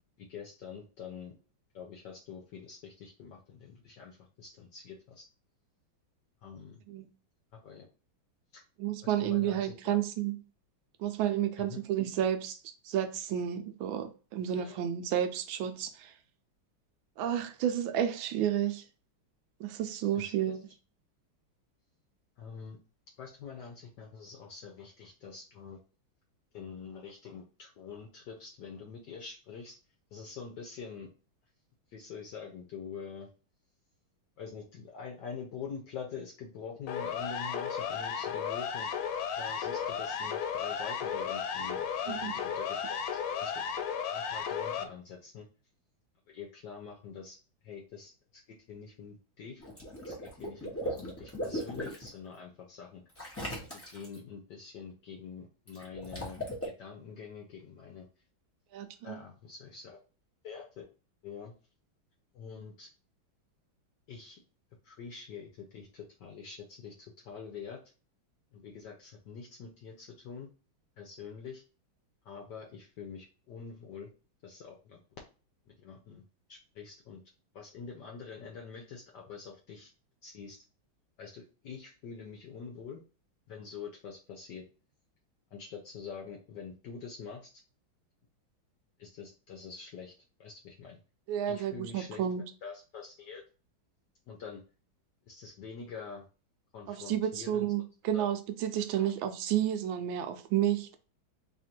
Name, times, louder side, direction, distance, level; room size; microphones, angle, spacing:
voice 1, 0.2-1.3 1.7-5.2 6.4-6.8 7.5-7.8 8.5-8.6 9.0-10.0 11.7-11.8 14.5-14.8 20.1-20.6 22.4-22.8 23.2-25.8 26.5-29.7 30.1-31.1 31.9-33.3 34.4-38.9 39.3-45.5 46.3-47.4 47.6-49.7 50.0-50.1 50.4-53.0 53.9-58.1 59.0-60.0 60.4-60.8 61.2-61.5 62.3-62.9 64.1-64.4 64.8-67.8 68.5-70.5 71.0-71.6 72.2-74.1 74.4-75.0 75.7-76.2 76.5-77.2 77.5-79.9 80.2-80.6 81.2-83.0 83.5-84.6 85.5-87.5 89.0-90.1 90.4-91.0 91.5-92.3 92.6-93.4 94.3-94.6 95.3-96.2 96.7-97.7 98.1-98.3 98.9-99.1, left 6 dB, 65° left, 1.2 m, -45 dB
voice 2, 8.8-10.4 11.0-12.6 12.8-16.1 17.2-18.8 19.6-20.6 42.1-42.3 58.7-59.2 91.3-92.4 96.9-101.0, right 10 dB, 80° right, 1.4 m, -31 dB
Siren, 36.9-44.8, left 7 dB, 85° left, 1.4 m, -34 dB
Water / Liquid, 49.6-52.1 53.2-54.2 55.7-56.7, equal, 15° left, 0.5 m, -38 dB
3.4 x 2.5 x 4.3 m
omnidirectional pair, 2.2 m